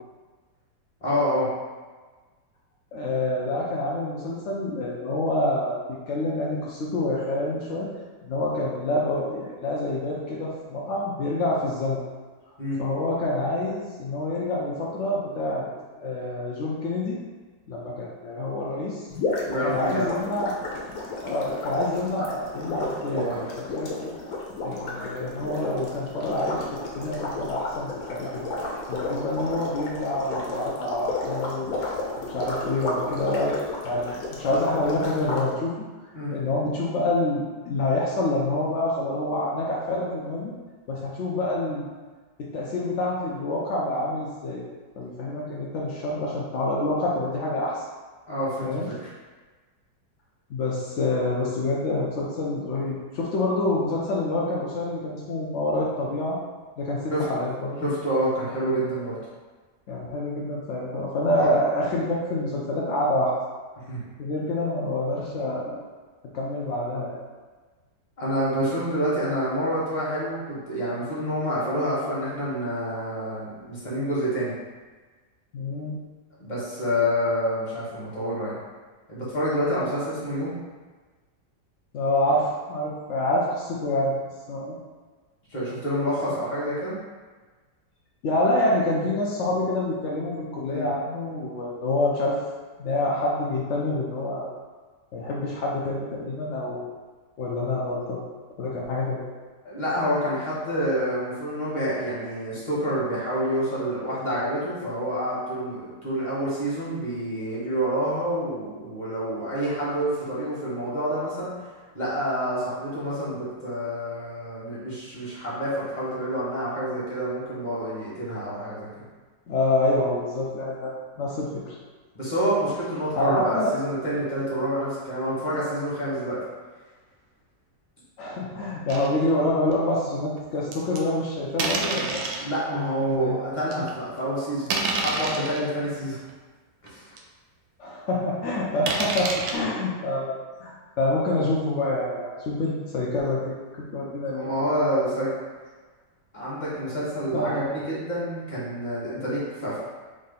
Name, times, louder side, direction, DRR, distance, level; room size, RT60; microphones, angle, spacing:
voice 1, 1.0-1.5 12.6-12.8 19.5-20.1 23.1-23.5 36.1-36.3 48.3-49.1 57.1-57.2 57.8-59.2 63.8-64.0 68.2-74.5 76.4-78.6 79.1-80.5 85.5-86.9 90.7-90.9 99.6-111.6 111.9-119.0 122.1-126.4 132.4-134.7 135.0-136.2 136.8-137.2 144.3-145.3 146.3-149.8, equal, 30° left, -8 dB, 1.2 m, -28 dB
voice 2, 2.9-5.8 6.1-7.9 8.2-12.0 12.8-15.7 16.0-17.2 17.7-19.0 19.5-20.5 20.9-24.1 24.6-28.5 28.9-31.8 32.3-33.6 33.8-35.7 36.3-40.5 40.9-41.9 42.4-44.6 45.0-47.8 48.6-48.9 50.5-56.4 56.8-57.9 59.9-63.3 64.2-65.8 66.3-67.2 75.5-76.0 79.6-79.8 81.9-84.2 84.5-84.7 88.2-92.4 92.8-94.5 95.1-96.8 97.4-98.2 98.6-99.3 119.5-121.8 123.2-123.7 128.2-132.2 133.0-133.4 137.8-144.5 147.3-147.6, left 2 dB, 85° left, -4 dB, 0.6 m, -27 dB
sound 1, 19.1-35.4, left 2 dB, 65° left, 1.1 m, -33 dB
sound 2, 128.9-129.1 129.7-129.8 130.7-131.0 131.6-132.5 133.1-133.2 133.7-133.9 134.7-135.6 136.3-136.4 136.9-137.0 137.2-137.3 138.9-139.6, right 3 dB, 70° right, 0.9 m, -28 dB
3.6 x 2.6 x 4.0 m, 1.4 s
omnidirectional pair, 1.9 m